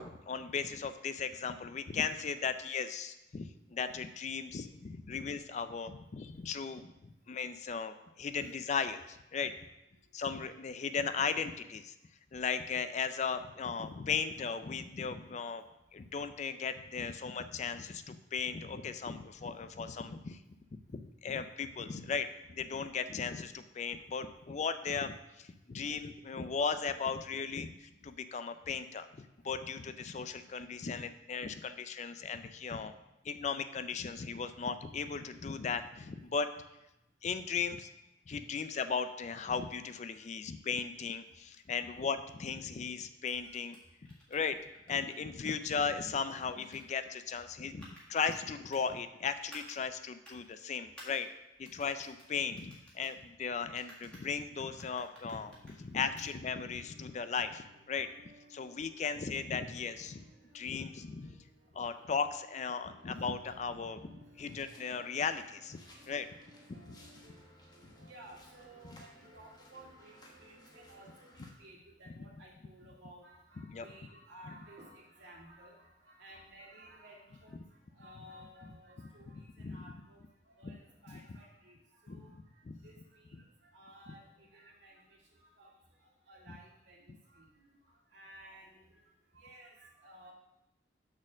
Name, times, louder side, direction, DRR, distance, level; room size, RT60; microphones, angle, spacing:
voice 1, 0.0-9.6 10.1-11.9 12.3-15.6 15.9-20.4 20.9-32.9 33.2-36.5 37.2-37.9 38.3-43.8 44.3-44.6 44.9-51.3 51.6-58.1 58.5-60.2 60.5-61.4 61.7-65.8 66.1-66.3 66.9-67.0 73.7-73.9 79.3-79.8 80.6-80.7 81.1-81.2 82.1-82.7, left 5 dB, 40° left, 11 dB, 0.4 m, -37 dB
sound 1, 43.3-43.8 44.1-44.5 44.7-45.8 46.1-46.9 47.8-48.4 48.7-48.9 49.5-49.8 50.2-50.4 51.0-51.2 51.6-52.3 52.6-53.1 53.7-54.2 54.6-55.8, equal, 5° left, 1.6 m, -55 dB
sound 2, 55.2-71.2, right 1 dB, 50° right, 1.7 m, -62 dB
sound 3, 64.4-71.5, left 1 dB, 20° left, 1.0 m, -60 dB
voice 2, 65.8-66.4 68.0-80.2 80.5-82.4 82.8-89.0 89.3-90.3, right 1 dB, 80° right, -4 dB, 2.1 m, -56 dB
6.2 x 4.3 x 6.1 m, 0.90 s
head